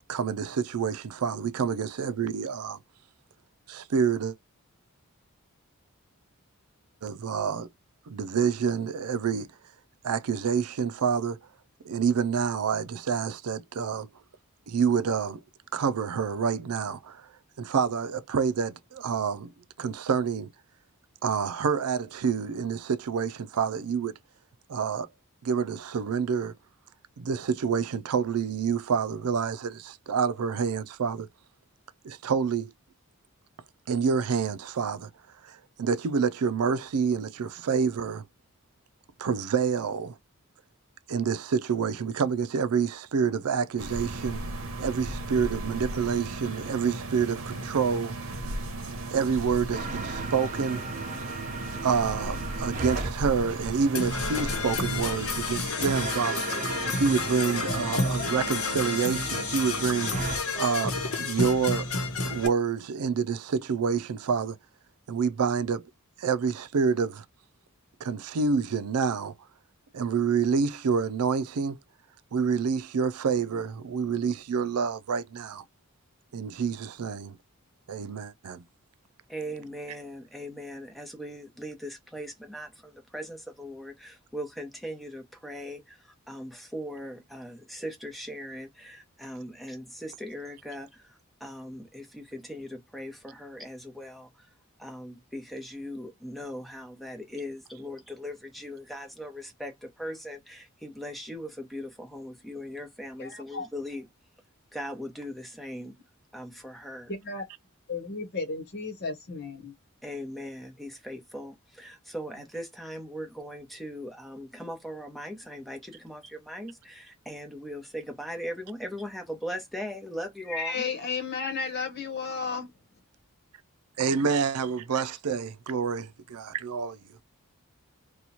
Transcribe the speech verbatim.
come in this situation, Father. We come against every uh, spirit of, of uh, division, every accusation, Father. And even now, I just ask that uh, you would uh, cover her right now. And Father, I pray that um, concerning uh, her attitude in this situation, Father, you would uh, give her to surrender this situation totally to you, Father. Realize that it's out of her hands, Father. It's totally in your hands, Father. And that you would let your mercy and let your favor prevail in this situation. We come against every spirit of accusation, every spirit of manipulation, every spirit of control, every word that's been spoken uh, against her, and even if she's spoken words against them, Father, you would bring uh, a reconciliation. You would bring uh, your words into this situation, Father. And we bind up every spirit of confusion now, and we release your anointing. We release your favor. We release your love right now. In Jesus' name, amen. Amen. Amen. As we leave this place, but not from the presence of the Lord, we'll continue to pray um, for uh, Sister Sharon um, and Sister Erica. Um, if you continue to pray for her as well, um, because you know how that is. The Lord delivered you, and God's no respect of person. He blessed you with a beautiful home with you and your family. So we believe God will do the same um, for her. Yeah. Believe it in Jesus' name. Amen. He's faithful. So at this time, we're going to um, come off of our mics. I invite you to come off your mics, and we'll say goodbye to everyone. Everyone have a blessed day. Love you all. Hey, amen. I love you all. Amen. Have a blessed day. Glory to God, to all of you.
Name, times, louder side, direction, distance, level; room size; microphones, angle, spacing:
voice 1, 0.1-2.8 3.7-4.3 7.0-7.7 8.1-9.5 10.0-11.4 11.8-14.1 14.7-15.4 15.7-17.3 17.6-19.5 19.8-20.5 21.2-24.1 24.7-25.1 25.4-26.5 27.2-31.3 32.0-32.7 33.9-35.1 35.4-38.2 39.2-40.2 41.1-44.4 44.8-48.2 49.1-50.9 51.8-56.4 56.8-60.1 60.5-61.9 62.3-64.6 65.1-65.9 66.2-67.2 68.0-69.3 69.9-71.8 72.3-75.6 76.3-77.4 77.9-78.6 124.0-127.2, right 6 dB, 90° right, 0.5 m, -28 dB
sound 1, 43.8-55.7, right 2 dB, 65° right, 0.9 m, -36 dB
sound 2, 49.7-53.1 55.8-60.4, right 3 dB, 35° right, 0.9 m, -36 dB
Percussion / Brass instrument, 53.9-62.5, left 3 dB, 70° left, 0.9 m, -30 dB
voice 2, 79.3-86.0 86.3-91.0 91.4-94.3 94.8-104.0 104.7-105.9 106.3-107.1 110.0-120.9, equal, ahead, 0.9 m, -39 dB
voice 3, 103.2-103.7 107.1-107.4 107.9-109.7 120.5-122.7, left 4 dB, 45° left, 1.0 m, -33 dB
3.0 x 2.3 x 4.0 m
head